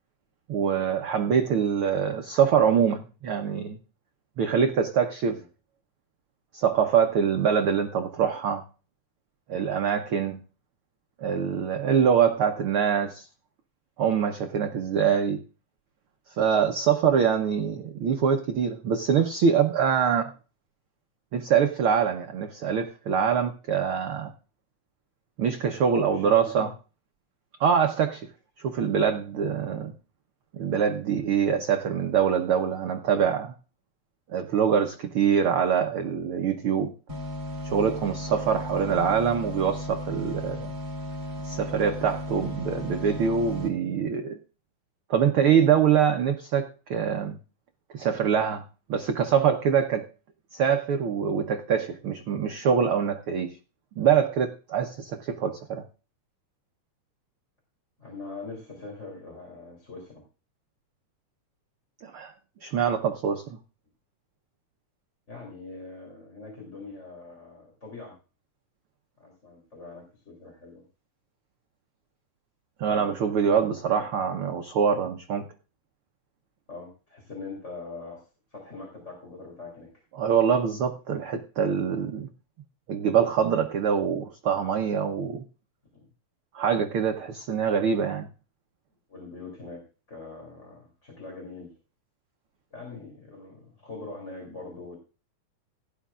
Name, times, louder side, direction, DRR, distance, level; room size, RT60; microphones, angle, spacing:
voice 1, 0.5-3.8 4.4-5.4 6.5-8.6 9.5-10.4 11.2-13.3 14.0-15.4 16.3-20.3 21.3-24.3 25.4-26.7 27.6-28.3 28.6-29.9 30.5-33.5 34.3-36.9 37.6-40.7 41.4-44.4 45.1-47.4 47.9-50.1 50.5-53.5 54.0-55.8 62.0-62.3 62.6-63.6 72.8-75.5 80.2-82.3 82.9-85.4 86.5-88.3, right 7 dB, 85° right, 5 dB, 1.2 m, -24 dB
voice 2, 26.1-26.7 42.3-42.8 58.0-60.2 65.3-68.2 69.2-70.9 72.8-73.1 73.9-74.0 76.7-78.2 78.5-79.9 85.9-86.1 87.0-87.3 89.1-91.7 92.7-95.0, left 3 dB, 20° left, 0 dB, 3.6 m, -42 dB
sound 1, 37.1-43.7, left 1 dB, 15° right, 3.7 m, -35 dB
17.0 x 11.5 x 2.5 m, 0.35 s
omnidirectional pair, 3.7 m